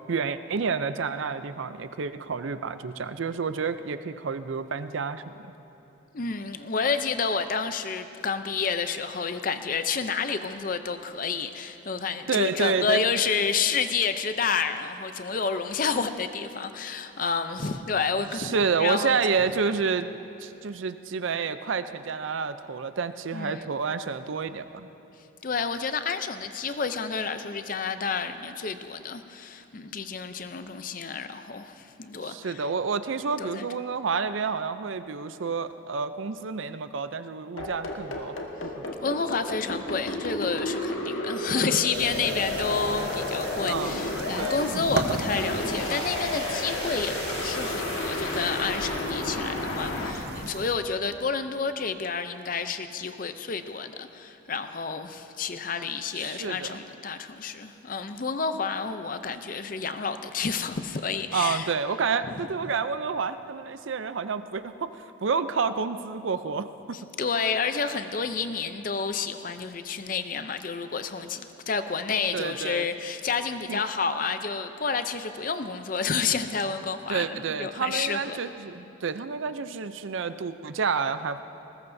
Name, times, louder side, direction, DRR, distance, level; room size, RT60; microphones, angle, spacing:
voice 1, 0.1-5.5 12.3-13.0 18.4-20.1 20.4-24.9 32.2-38.3 38.6-38.7 43.7-44.0 44.4-44.7 56.2-56.8 61.3-64.9 65.2-67.0 72.3-72.9 73.7-73.8 77.1-81.4, right 5 dB, 75° right, 11 dB, 0.5 m, -29 dB
voice 2, 6.1-19.2 23.3-23.7 25.4-32.6 33.4-33.6 39.0-61.7 67.2-78.4, left 5 dB, 40° left, 9 dB, 0.6 m, -30 dB
sound 1, 37.6-50.1, left 2 dB, 85° left, 1.6 m, -31 dB
sound 2, 41.9-50.8, right 3 dB, 55° right, 1.0 m, -36 dB
20.0 x 19.5 x 2.7 m, 2.9 s
head